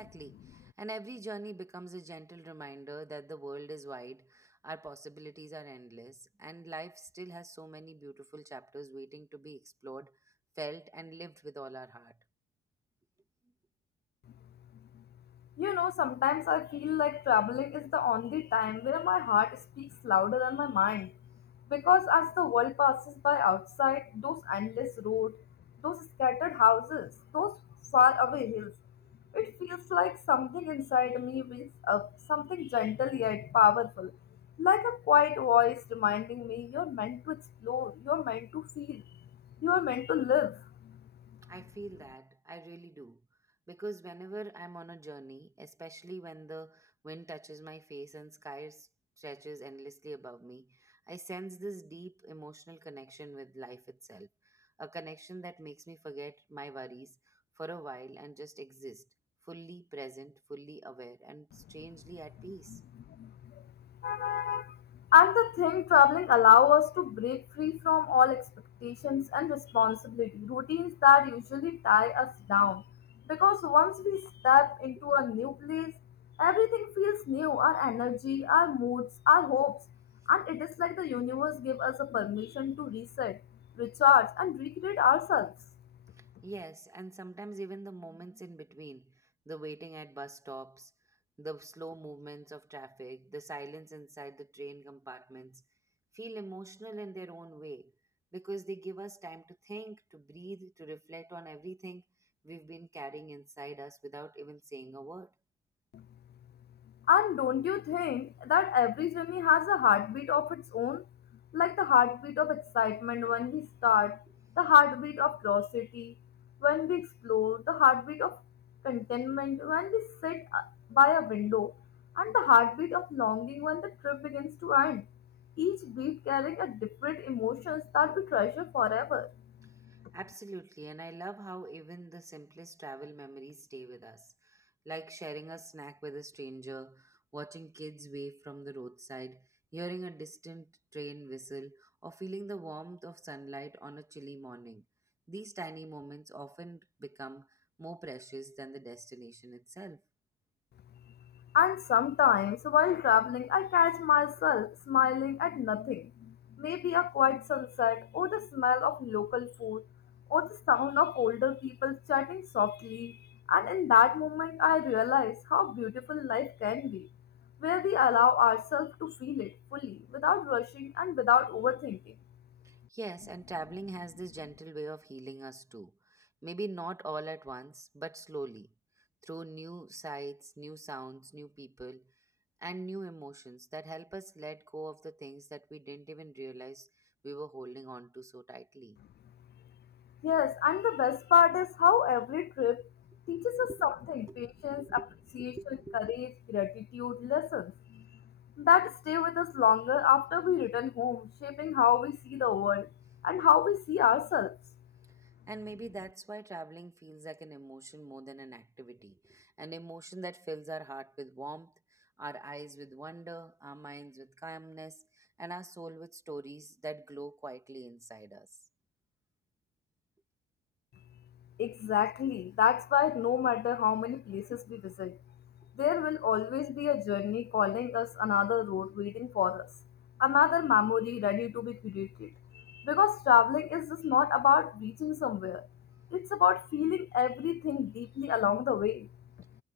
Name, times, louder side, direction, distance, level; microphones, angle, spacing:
voice 1, 0.0-10.2 10.6-12.2 25.2-25.3 41.4-43.2 43.7-48.9 49.2-54.3 54.5-59.0 59.4-62.8 86.2-90.9 91.4-95.6 96.1-97.9 98.3-102.0 102.4-105.3 129.9-144.8 145.3-147.5 147.8-150.0 172.6-178.7 179.2-182.1 182.6-189.0 193.6-193.9 194.3-195.1 195.4-196.0 205.2-218.5, right 2 dB, 15° right, 2.3 m, -44 dB
voice 2, 15.6-21.1 21.7-25.4 25.8-27.6 27.9-28.7 29.3-34.1 34.6-39.0 39.6-40.6 64.0-64.7 65.1-68.4 68.8-72.8 73.3-75.9 76.4-79.8 80.3-83.4 83.8-85.5 107.1-111.0 111.5-114.2 114.6-116.1 116.6-118.4 118.8-121.7 122.2-125.0 125.6-129.3 151.5-156.1 156.6-159.8 160.3-163.1 163.5-167.1 167.6-172.0 190.2-192.8 193.3-195.0 195.4-195.5 195.9-197.7 198.6-202.9 203.2-204.6 221.6-225.2 225.8-229.7 230.2-232.3 232.7-235.7 236.1-239.1, left 10 dB, 55° left, 0.6 m, -27 dB
cardioid pair, 90°, 20 cm